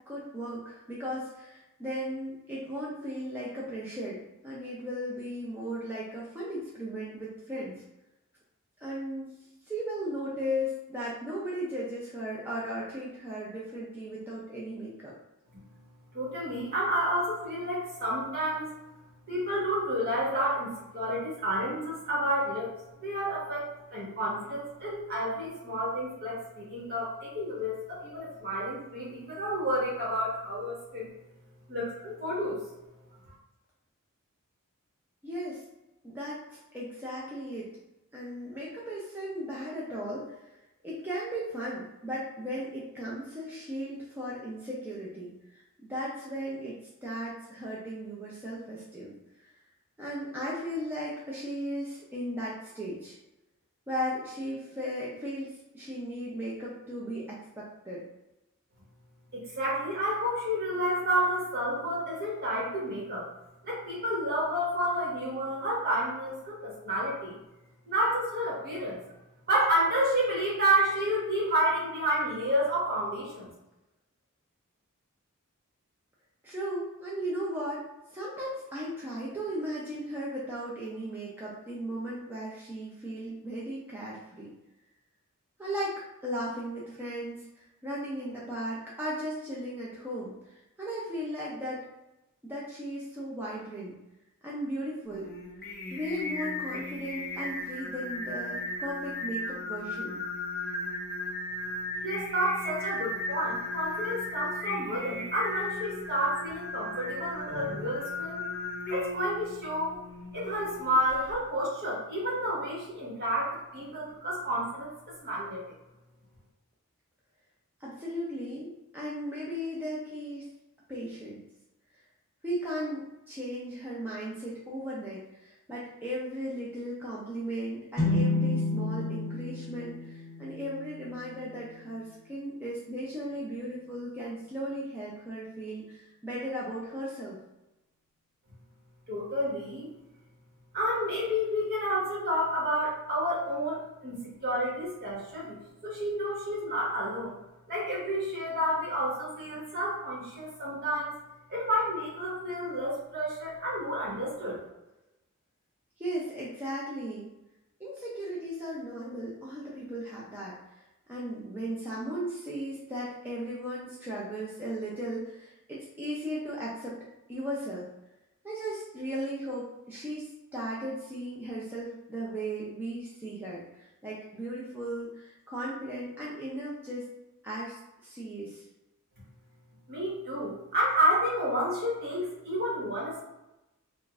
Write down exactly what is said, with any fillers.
could work because then it won't feel like a pressure and it will be more like a fun experiment with friends. And she will notice that nobody judges her or, or treat her differently without any makeup. Totally, and I also feel like sometimes people don't realize that insecurities aren't just about looks, they are affect and confidence in every small things like speaking up, taking risks, or even smiling freely without worrying about how your skin looks in photos. Yes, that's exactly it. And makeup isn't bad at all. It can be fun, but when it comes a shield for insecurity, that's when it starts hurting your self esteem. And I feel like she is in that stage where she fe- feels she need makeup to be expected. Exactly. I hope she realized that her self-worth isn't tied to makeup. Like people love her for her humor, her kindness, her personality, not just her appearance. But until she believes that, she'll keep hiding behind layers of foundations. True, and you know what? Sometimes I try to imagine her without any makeup in moment where she feel very carefree. I like laughing with friends, running in the park, or just chilling at home. And I feel like that that she is so vibrant and beautiful, way more confident and free than the perfect makeup version. Yes, that's such a good point. Confidence comes from within, and when she starts feeling comfortable with her real skin, it's going to show in her smile, her posture, even the way she interacts with people because confidence is magnetic. Absolutely, and maybe the key is patience. We can't change her mindset overnight, but every little compliment and every small encouragement and every reminder that her skin is naturally beautiful can slowly help her feel better about herself. Totally. And maybe we can also talk about our own insecurities casually so she knows she's not alone. Like if we share that we also feel self conscious sometimes, it might make her feel less pressure and more understood. Yes, exactly. Insecurities are normal, all the people have that. And when someone says that everyone struggles a little, it's easier to accept yourself. I just really hope she started seeing herself the way we see her, like beautiful, confident, and enough just as she is. Me too. And I think once she takes even one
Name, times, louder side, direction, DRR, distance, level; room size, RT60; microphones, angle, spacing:
voice 1, 0.1-7.8 8.8-15.1 35.2-35.6 36.0-37.7 38.1-40.6 40.8-49.5 50.0-53.2 53.9-58.0 76.4-84.5 85.6-91.8 92.4-94.0 94.4-95.3 95.9-100.2 117.8-120.5 120.9-121.4 122.4-137.4 156.0-157.3 157.8-167.0 167.3-167.9 168.4-177.1 177.4-178.7, equal, 10° right, -7 dB, 0.6 m, -36 dB
voice 2, 16.1-18.7 19.3-22.8 23.0-31.1 31.7-32.6 59.3-63.3 63.6-67.4 67.9-69.0 69.5-73.5 102.0-108.4 108.9-110.0 110.3-115.6 139.1-139.9 140.7-145.5 145.8-147.3 147.7-151.1 151.5-154.6 179.9-183.2, equal, 45° right, -5 dB, 1.4 m, -30 dB
Singing, 95.1-111.4, left 2 dB, 45° left, 0.7 m, -36 dB
sound 1, 128.0-131.5, left 2 dB, 15° left, 1.4 m, -30 dB
5.0 x 2.5 x 2.5 m, 0.97 s
head